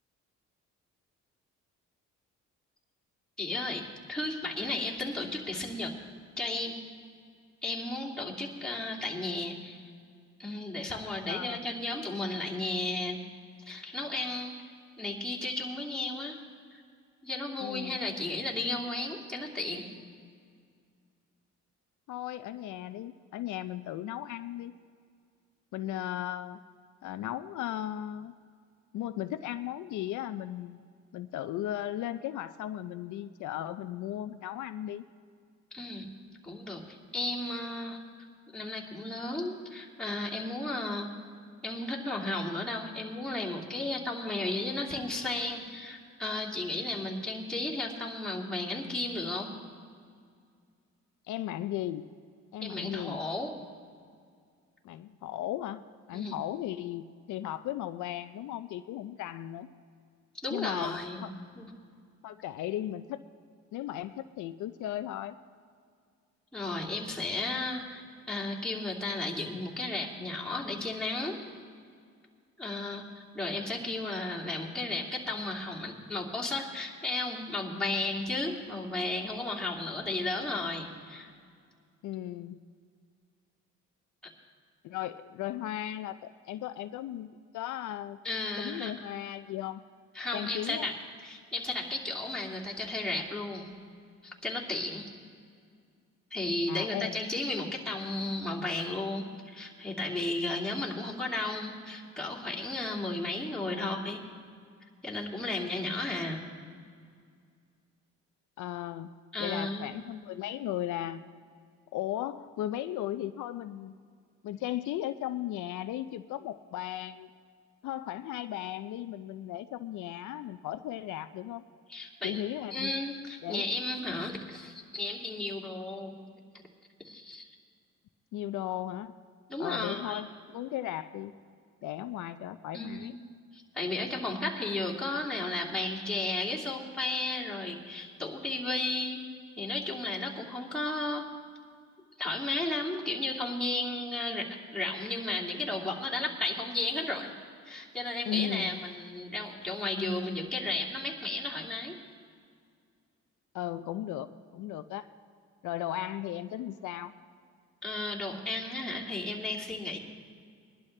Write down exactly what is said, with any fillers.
Chị ơi, thứ bảy này em tính tổ chức tiệc sinh nhật cho em. Em muốn tổ chức ờ, tại nhà. Ừm, để xong rồi để cho, cho nhóm tụi mình lại nhà nấu ăn này kia chơi chung với nhau á, cho nó vui. Ừ, Hay là chị nghĩ là đi ra quán cho nó tiện? thôi ở nhà đi, ở nhà mình tự nấu ăn đi. Mình ờ, ờ, nấu ờ, mua, mình thích ăn món gì á, mình mình tự ờ, lên kế hoạch xong rồi mình đi chợ mình mua mình nấu ăn đi. Ừm, cũng được. Em ờ, năm nay cũng lớn. À, em muốn ờ, em không thích màu hồng nữa đâu. Em muốn làm một cái tông mèo gì cho nó sang sang. Ờ, chị nghĩ là mình trang trí theo tông màu vàng ánh kim được không? Em mặn gì? Em Em mặn mặn gì? thổ. Mặn thổ hả? Mặn Ừ, thổ thì thì hợp với màu vàng đúng không? Chị cũng không rành nữa, đúng nhưng mà rồi. thôi, thôi kệ đi, mình thích. Nếu mà em thích thì cứ chơi thôi. Rồi em sẽ à, kêu người ta lại dựng một cái rạp nhỏ để che nắng. À, rồi em sẽ kêu là làm một cái rạp cái tông màu hồng ánh- màu ô sorry, thấy không, màu vàng chứ, màu vàng không có màu hồng nữa tại vì lớn rồi. Ừ, rồi rồi hoa là t- em có em có có ờ, tính À, mua hoa gì không? không, Trang em trí sẽ á. đặt em sẽ đặt cái chỗ mà người ta cho thuê rạp luôn cho nó tiện, thì để À người ta ê, trang trí nguyên một cái tông màu vàng luôn. Thì tại vì ờ, nhóm mình cũng không có đông, cỡ khoảng ờ, mười mấy người thôi, cho nên cũng làm nhỏ nhỏ à. ờ, vậy là À, khoảng hơn mười mấy người là, ủa mười mấy người thì thôi mình mình trang trí ở trong nhà đi, chừng có một bàn thôi, khoảng hai bàn đi, mình mình để trong nhà á, mình khỏi thuê rạp được không? Chị vậy nghĩ là ừm, nhà để em hả? Nhà em thì nhiều đồ. nhiều đồ hả? Đúng Ờ vậy rồi. thôi mướn cái rạp đi, để ở ngoài cho thoải mái. Ừm, tại vì ở trong phòng khách thì vừa có nào là bàn trà, cái sofa, rồi tủ tivi, thì nói chung là nó cũng không có thoải mái lắm, kiểu như không gian ờ, r- rộng, nhưng mà những cái đồ vật nó đã lấp đầy không gian hết rồi, cho nên em nghĩ Ừ, là mình ra một chỗ ngoài vườn mình dựng cái rạp nó mát mẻ, nó thoải mái. ừ, cũng được, cũng được á. Rồi đồ ăn thì em tính làm sao? Ờ, đồ ăn á hả, thì em đang suy nghĩ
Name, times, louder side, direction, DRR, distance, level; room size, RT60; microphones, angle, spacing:
voice 1, 3.4-5.9 6.4-6.8 7.6-9.8 10.4-13.2 13.6-14.5 15.0-16.4 17.2-19.9 35.7-36.1 36.4-38.0 38.5-41.1 41.6-49.5 52.6-53.5 56.1-56.3 60.4-61.3 61.6-61.7 66.5-71.4 72.6-81.3 88.2-88.9 90.1-90.9 91.2-93.7 94.2-95.1 96.3-104.2 105.0-106.4 109.3-110.0 121.9-122.4 122.7-126.1 126.5-126.6 127.0-127.5 129.5-130.2 132.7-133.2 133.5-139.2 139.6-141.3 142.2-147.3 147.6-151.9 157.8-160.0, left 2 dB, 5° left, -5 dB, 2.5 m, -34 dB
voice 2, 11.3-11.6 17.6-18.0 22.1-24.7 25.7-26.6 27.0-28.3 28.9-30.8 31.1-35.0 51.3-52.1 52.5-53.2 54.8-55.8 56.1-59.7 60.5-61.3 62.2-63.2 63.7-65.4 82.0-82.6 84.8-88.2 88.6-89.8 90.3-90.9 96.7-97.2 103.7-104.3 108.6-109.1 109.4-111.2 111.9-113.9 114.4-117.3 117.8-121.6 122.2-122.9 123.4-123.6 128.3-129.1 129.6-131.3 131.8-133.2 148.3-148.8 153.5-155.1 155.6-157.1, left 12 dB, 75° left, 11 dB, 0.5 m, -36 dB
21.5 x 11.5 x 3.2 m, 2.1 s
cardioid pair, 90°, 30 cm